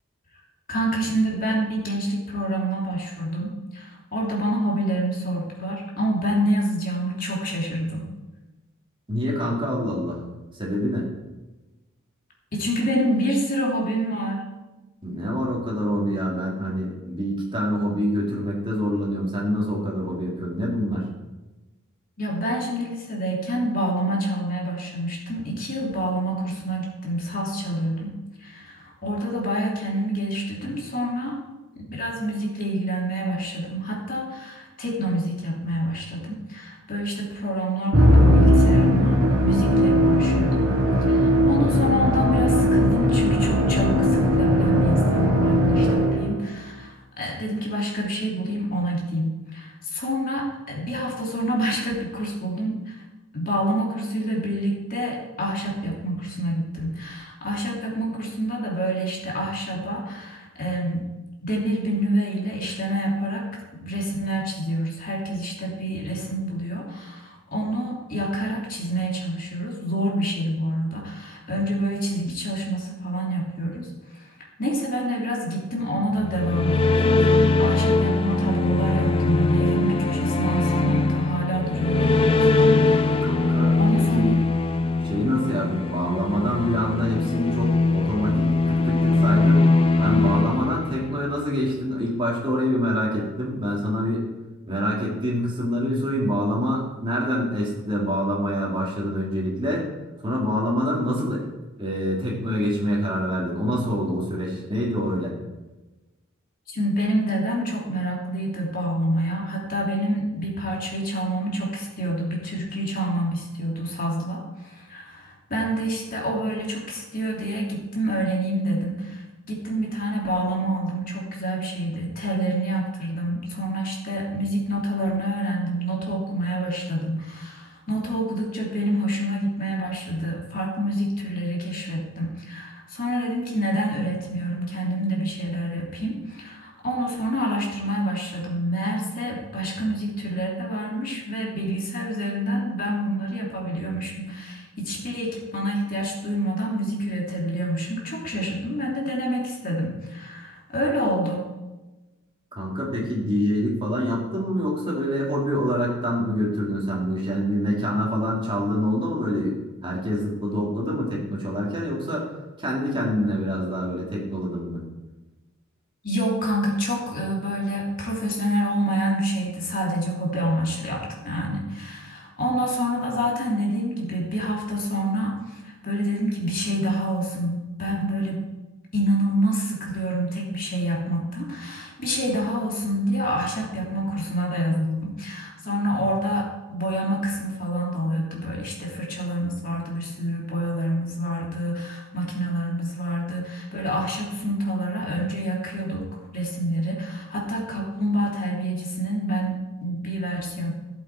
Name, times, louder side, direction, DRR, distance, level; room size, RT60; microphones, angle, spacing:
voice 1, 0.7-8.1 12.5-14.4 22.2-28.1 28.4-31.4 31.9-40.7 41.1-53.0 53.3-61.0 61.4-63.5 63.8-74.3 74.6-83.0 83.8-84.4 106.7-151.4 166.0-178.4 178.9-196.1 196.3-200.7, right 1 dB, 45° left, -2 dB, 2.9 m, -27 dB
voice 2, 9.1-10.2 10.5-11.1 15.0-21.0 83.3-84.3 85.0-89.6 90.0-94.3 94.7-99.9 100.2-101.4 101.8-105.3 152.5-162.3 162.6-164.8, equal, 25° right, -3 dB, 3.1 m, -26 dB
Musical instrument, 37.9-46.4, equal, 80° right, 2.5 m, -19 dB
sound 1, 76.2-91.4, left 3 dB, 25° left, 0.4 m, -21 dB
16.0 x 7.9 x 4.6 m, 1.1 s
head